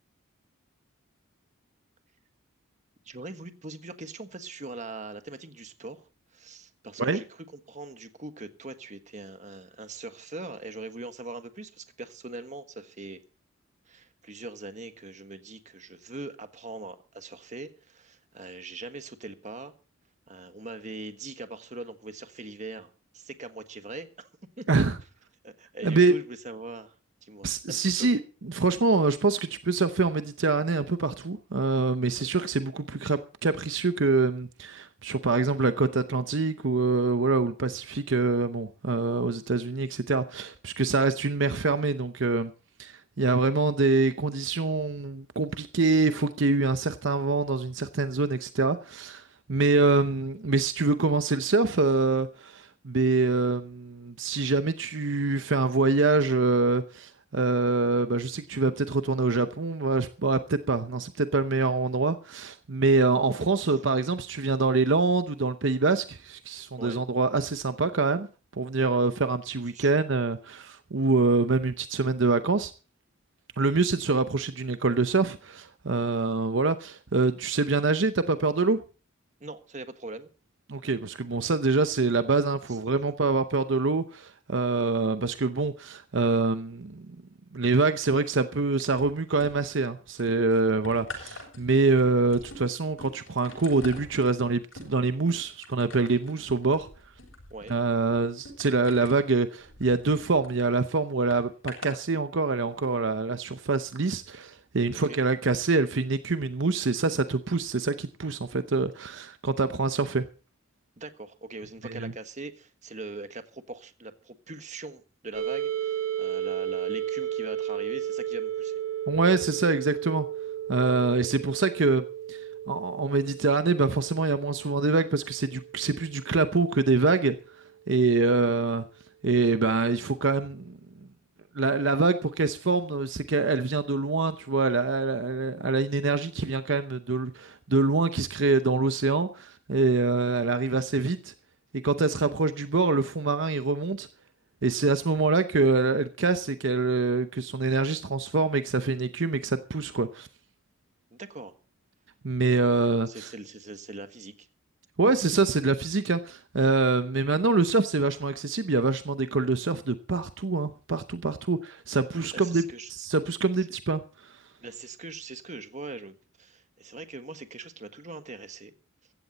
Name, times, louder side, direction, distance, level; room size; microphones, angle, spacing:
voice 1, 3.0-6.0 6.3-13.2 13.9-19.7 20.3-24.3 24.6-24.7 25.4-26.9 27.2-28.1 63.6-63.8 66.8-67.0 69.7-69.9 79.4-80.3 82.7-83.0 97.5-97.7 105.0-105.2 111.0-118.7 128.1-128.3 151.1-151.5 152.6-152.7 153.1-154.5 162.3-163.1 163.6-163.7 164.6-168.7, right 2 dB, 35° right, 1.4 m, -41 dB
voice 2, 25.8-26.1 27.4-28.2 28.5-42.5 42.8-49.2 49.5-68.3 68.5-72.7 73.6-78.8 80.7-87.1 87.5-96.9 97.7-110.2 111.8-112.1 119.1-120.3 120.7-127.4 127.9-128.9 129.2-130.8 131.5-141.3 141.7-144.1 144.6-150.3 152.2-153.3 155.0-162.6 162.9-164.4, right 3 dB, 65° right, 0.8 m, -25 dB
sound 1, 88.8-89.8 90.2-100.6 101.3-102.0 102.7-102.9, left 2 dB, 75° left, 7.9 m, -45 dB
sound 2, 115.3-127.0, right 11 dB, 90° right, 3.8 m, -34 dB
15.5 x 13.5 x 4.1 m
head